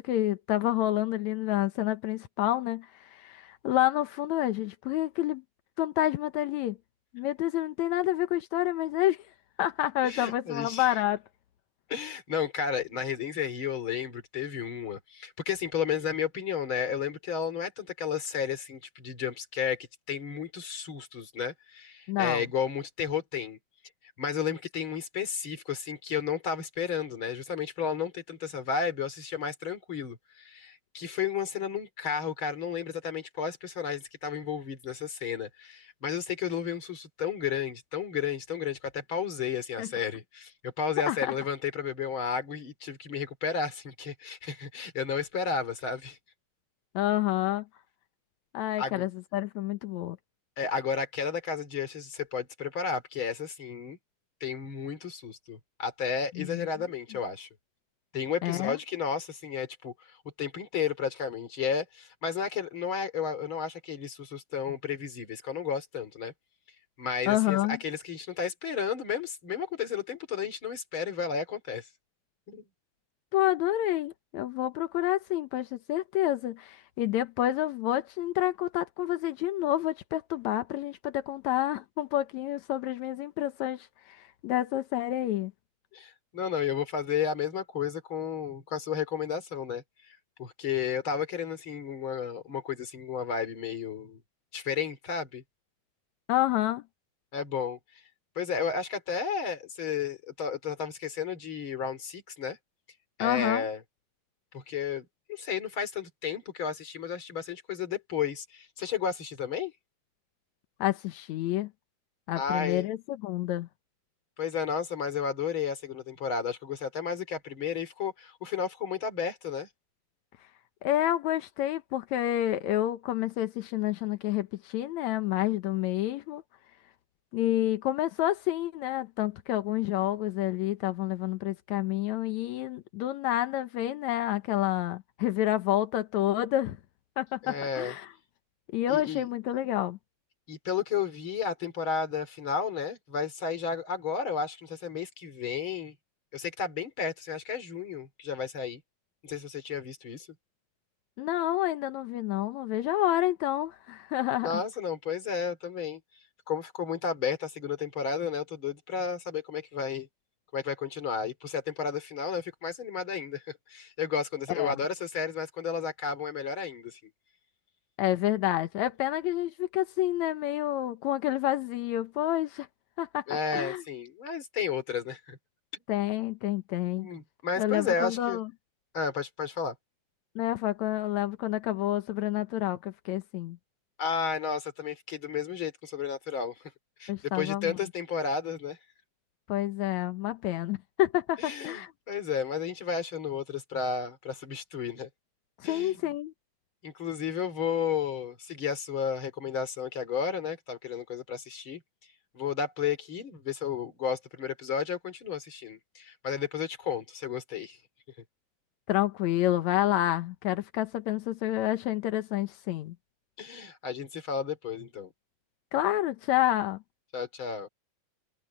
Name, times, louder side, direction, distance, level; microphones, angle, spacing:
voice 1, 0.0-5.4 5.8-6.8 7.1-9.2 9.6-11.2 22.1-22.4 39.8-39.9 41.0-41.3 46.9-47.6 48.5-50.2 56.4-56.7 58.4-58.8 67.3-67.8 73.3-85.5 96.3-96.8 103.2-103.6 110.8-111.7 112.3-113.7 120.8-126.4 127.3-136.8 137.2-138.1 138.7-140.0 151.2-154.5 164.5-164.8 168.0-172.7 173.0-173.2 173.5-173.8 175.9-177.1 177.6-178.5 180.3-183.6 187.1-187.8 189.5-191.9 195.6-196.3 208.9-212.9 215.7-216.8, left 14 dB, 80° left, 1.6 m, -28 dB
voice 2, 10.0-11.0 11.9-23.6 24.0-46.2 48.8-49.1 50.6-54.0 54.4-57.5 58.1-59.9 60.4-66.3 67.0-71.9 72.5-72.6 85.9-89.8 90.4-94.2 94.5-95.4 97.3-97.8 98.3-102.6 103.2-103.8 104.5-109.7 112.3-112.9 114.4-119.7 137.4-137.9 138.9-139.3 140.5-145.9 146.3-148.8 149.2-150.3 154.4-156.0 156.5-160.1 160.5-167.0 173.3-175.4 177.0-178.4 178.9-179.7 184.0-186.5 187.0-188.8 191.4-195.1 195.6-196.0 196.8-201.8 202.3-207.8 213.4-215.1 217.1-217.7, left 7 dB, 35° left, 3.2 m, -32 dB
omnidirectional pair, 4.5 m